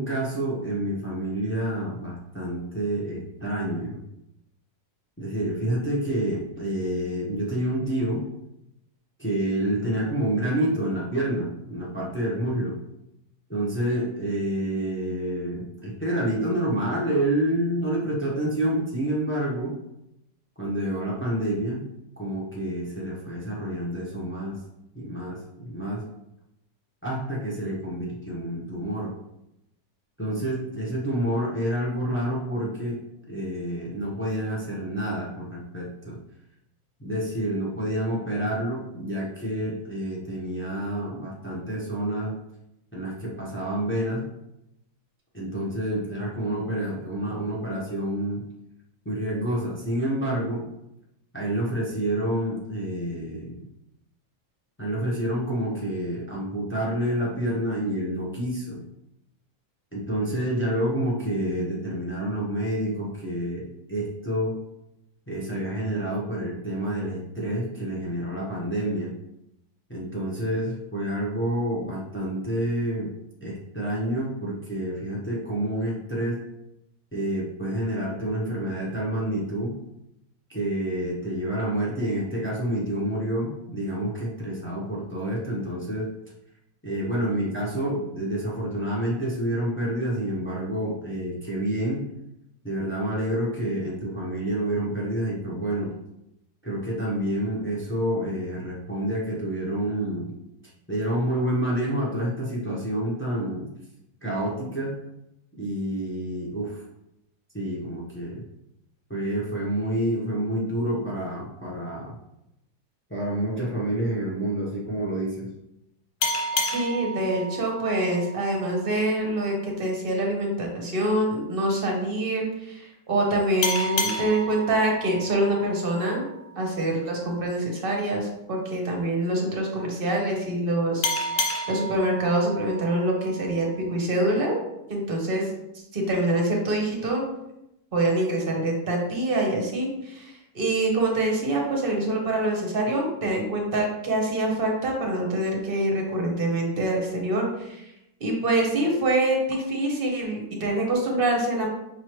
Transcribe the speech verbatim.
Un caso en mi familia bastante extraño. Es decir, fíjate que eh, yo tenía un tío que él tenía como un granito en la pierna, en la parte del muslo. Entonces, eh, este granito normal, él no le prestó atención. Sin embargo, cuando llegó la pandemia, como que se le fue desarrollando eso más y más y más, hasta que se le convirtió en un tumor. Entonces, ese tumor era algo raro porque eh, no podían hacer nada con respecto. Es decir, no podían operarlo ya que eh, tenía bastantes zonas en las que pasaban venas. Entonces, era como una, opera- una, una operación muy riesgosa. Sin embargo, a él le ofrecieron, eh, a él le ofrecieron como que amputarle la pierna y él no quiso. Entonces ya luego como que determinaron los médicos que esto eh, se había generado por el tema del estrés que le generó la pandemia. Entonces fue algo bastante extraño porque fíjate cómo un estrés eh, puede generarte una enfermedad de tal magnitud que te lleva a la muerte, y en este caso mi tío murió, digamos que estresado por todo esto. Entonces eh, bueno, en mi caso, de- desafortunadamente se hubieron pérdidas. Sin embargo, eh, qué bien, de verdad me alegro que en tu familia no hubieron pérdidas. Y pues bueno, creo que también eso eh, responde a que tuvieron, le dieron un muy buen manejo a toda esta situación tan caótica. Y uff, sí, como que fue, fue muy, fue muy duro para, para, para muchas familias en el mundo, así como lo dices. Sí, de hecho, pues además de lo de que te decía la alimentación, no salir, o también tener en cuenta que es solo una persona hacer las compras necesarias, porque también los centros comerciales y los, los supermercados implementaron lo que sería el pico y cédula. Entonces, si terminaban en cierto dígito, podían ingresar de tal día y así. Y como te decía, pues salir solo para lo necesario, tener en cuenta qué hacía falta para no tener que ir recurrentemente al exterior. Y pues sí, fue difícil y tener que acostumbrarse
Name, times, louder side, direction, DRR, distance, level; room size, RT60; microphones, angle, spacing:
voice 1, 0.0-4.0 5.2-8.2 9.2-12.8 13.5-19.7 20.6-21.8 22.2-24.6 24.9-26.0 27.0-29.1 30.2-33.0 33.3-36.2 37.0-42.3 42.9-44.3 45.3-48.4 49.0-50.7 51.3-53.6 54.8-58.8 59.9-63.6 63.9-64.5 65.3-69.1 69.9-73.1 73.4-76.4 77.1-79.8 80.5-86.1 86.8-92.1 92.6-95.9 96.6-100.3 100.9-103.7 104.2-105.0 105.6-106.8 107.5-108.4 109.1-112.1 113.1-115.5, right 1 dB, 15° left, -5 dB, 0.5 m, -28 dB
sound 1, 116.2-119.4 123.6-126.8 131.0-134.0, left 1 dB, 65° left, 0.9 m, -31 dB
voice 2, 116.6-126.2 126.6-134.6 134.9-135.5 135.7-137.2 137.9-147.8 148.2-151.7, right 1 dB, 45° right, 0 dB, 0.9 m, -25 dB
5.6 x 3.1 x 3.0 m, 0.86 s
omnidirectional pair, 1.7 m